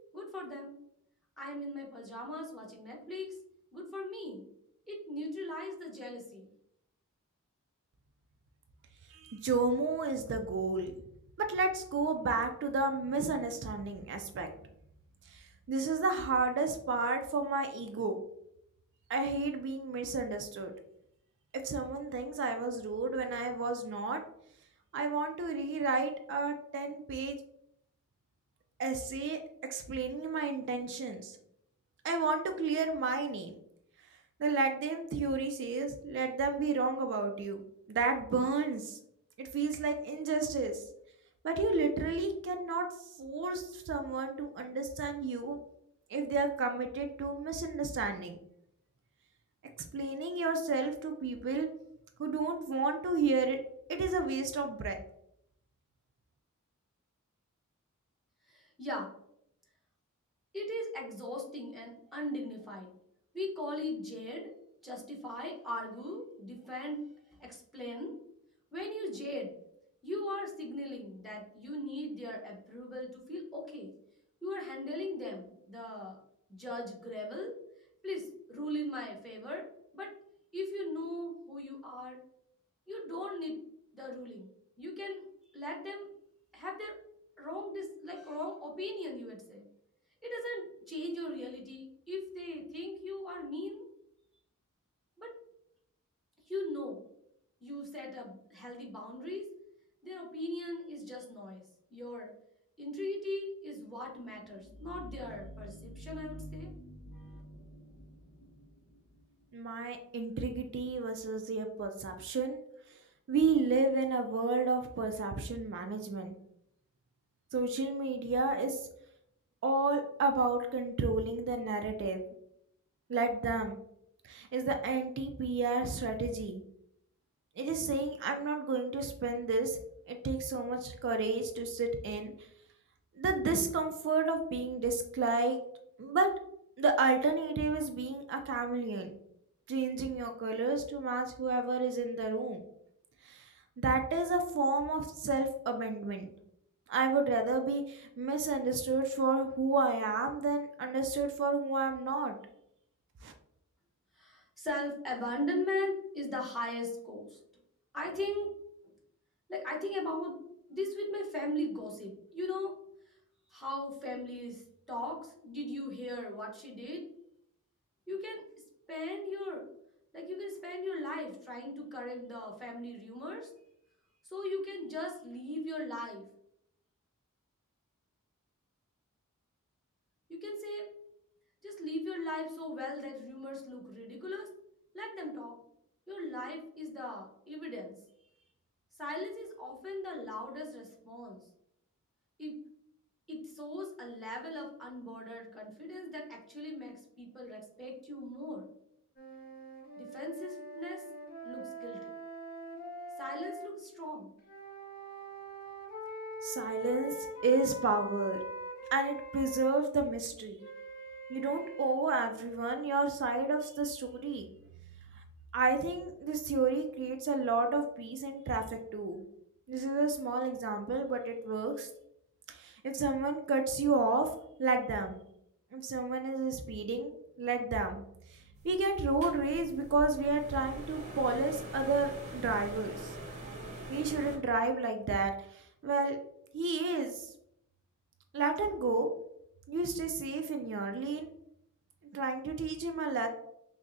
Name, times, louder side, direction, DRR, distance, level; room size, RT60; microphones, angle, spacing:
voice 1, 0.1-0.7 1.4-3.4 3.7-4.4 4.9-6.5 58.5-59.1 60.5-62.9 63.3-64.5 64.8-67.0 67.4-68.1 68.7-69.5 70.0-73.9 74.4-76.2 76.5-77.5 78.0-79.7 79.9-80.1 80.5-82.2 82.9-83.6 83.9-84.5 84.8-85.2 85.5-86.1 86.5-86.9 87.4-89.6 90.2-93.8 95.2-95.3 96.5-97.0 97.6-99.5 100.0-101.6 101.9-102.3 102.8-106.7 107.1-107.4 154.2-157.4 157.9-158.5 158.8-158.9 159.5-160.4 160.7-162.7 163.5-164.6 164.9-167.0 168.1-168.4 168.9-169.6 170.1-173.5 174.3-176.2 180.3-180.9 181.6-184.5 184.9-185.5 186.1-188.0 189.0-191.4 192.4-192.5 193.3-198.7 200.0-201.0 201.4-202.1 203.2-204.3, left 1 dB, ahead, -2 dB, 1.0 m, -39 dB
voice 2, 9.1-10.9 11.4-14.5 15.3-18.2 19.1-20.7 21.6-24.2 24.9-27.4 28.8-29.4 29.7-31.4 32.0-33.6 34.4-39.0 39.4-40.8 41.4-42.9 43.2-45.6 46.1-48.4 49.9-51.7 52.2-53.6 53.9-55.0 109.5-112.6 112.9-113.0 113.3-116.4 117.5-118.8 119.6-122.2 123.1-123.8 124.3-126.6 127.6-129.8 130.1-132.3 133.2-135.6 136.0-136.3 136.8-139.1 139.7-142.6 143.2-146.3 146.9-152.4 153.2-153.3 206.4-207.2 207.4-208.4 208.9-210.6 211.3-214.4 215.5-219.2 219.7-221.9 222.5-224.3 224.6-225.2 225.7-228.0 228.3-233.2 233.9-236.2 236.5-237.3 238.3-239.1 239.7-241.3 242.1-243.3, right 3 dB, 55° right, 6 dB, 0.3 m, -32 dB
sound 1, 104.0-109.5, equal, 60° left, 0.6 m, -49 dB
Flute - C major, 199.2-203.7 204.4-209.8 210.6-211.8, right 2 dB, 40° left, 0.9 m, -43 dB
sound 2, 228.6-234.4, right 1 dB, 35° right, 0.8 m, -44 dB
5.9 x 2.0 x 2.6 m, 0.73 s
head